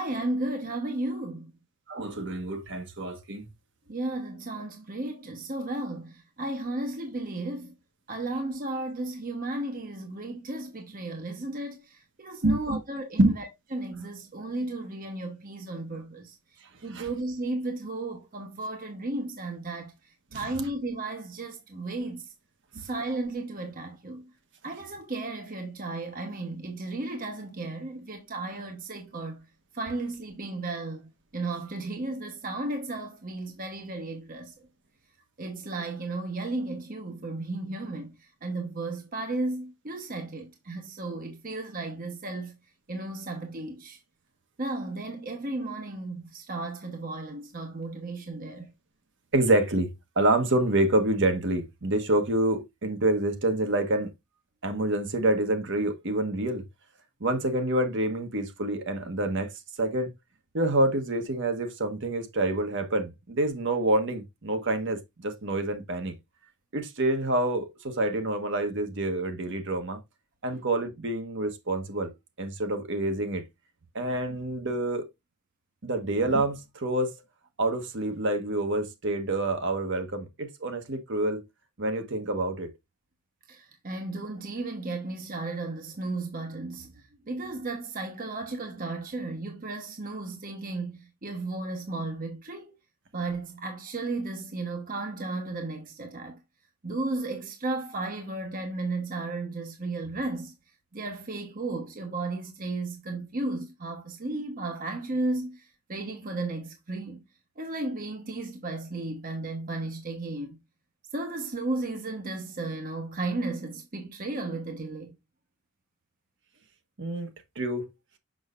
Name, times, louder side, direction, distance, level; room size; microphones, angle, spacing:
voice 1, 0.0-1.5 3.9-7.8 8.1-16.4 16.8-19.9 20.3-22.3 22.7-24.2 24.6-29.4 29.7-34.5 35.4-42.6 42.9-44.0 44.6-48.7 70.5-70.6 83.5-92.7 93.1-96.4 96.8-100.5 100.9-107.2 107.6-110.6 111.1-115.1, right 2 dB, 40° right, 1.0 m, -34 dB
voice 2, 1.9-3.5 12.4-12.8 13.2-13.3 16.9-17.1 20.3-20.4 49.3-49.9 50.2-54.1 54.6-56.6 57.2-59.5 59.8-60.1 60.5-66.1 66.7-70.0 70.4-72.1 72.4-73.4 73.9-75.0 75.8-77.1 77.6-81.4 81.8-82.7 117.0-117.3 117.6-117.8, right 1 dB, 55° right, 1.2 m, -27 dB
6.2 x 6.2 x 2.5 m
head